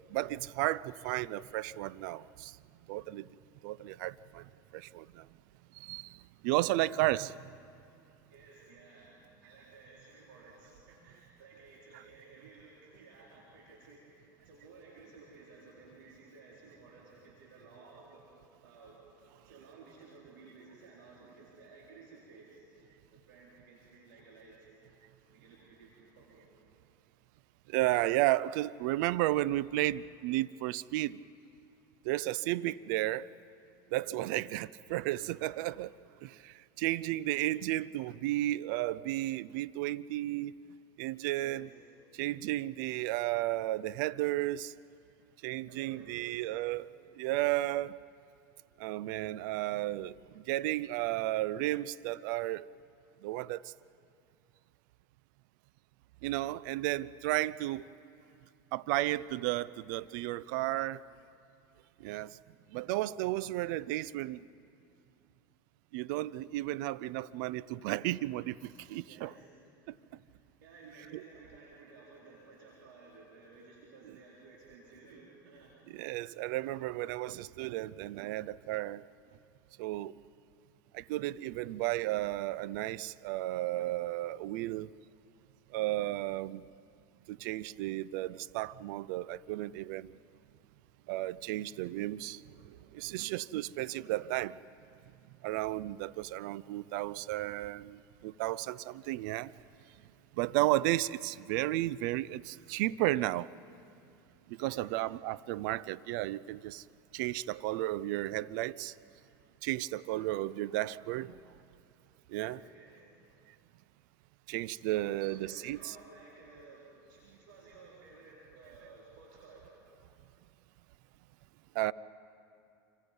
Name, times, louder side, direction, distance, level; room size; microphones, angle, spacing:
voice 1, 0.1-2.5 2.9-3.3 3.6-4.4 4.7-5.3 5.8-6.2 6.4-7.4 27.7-31.2 32.0-33.3 33.9-35.9 36.2-40.5 41.0-41.7 42.1-44.7 45.4-46.9 47.2-48.0 48.8-52.7 53.2-53.7 56.2-57.9 58.7-61.0 62.0-62.4 62.7-64.4 65.9-69.3 69.9-70.0 71.1-71.2 75.9-79.0 79.8-80.1 80.9-84.9 85.7-86.6 87.3-90.1 91.1-92.4 92.9-94.6 95.4-99.5 100.4-103.5 104.5-106.8 107.1-108.9 109.6-111.3 112.3-112.6 114.5-115.9 121.7-121.9, right 16 dB, 70° right, 0.5 m, -33 dB
voice 2, 8.3-14.2 14.4-18.2 18.6-19.0 19.4-22.7 23.1-24.8 25.3-26.5 32.4-32.7 41.4-41.8 45.7-46.5 69.0-69.6 70.0-75.9 104.5-104.8 109.4-109.6 112.3-113.1 114.9-119.7, right 3 dB, 90° right, 4.4 m, -55 dB
28.5 x 25.5 x 5.4 m
supercardioid pair, 110°, 11 cm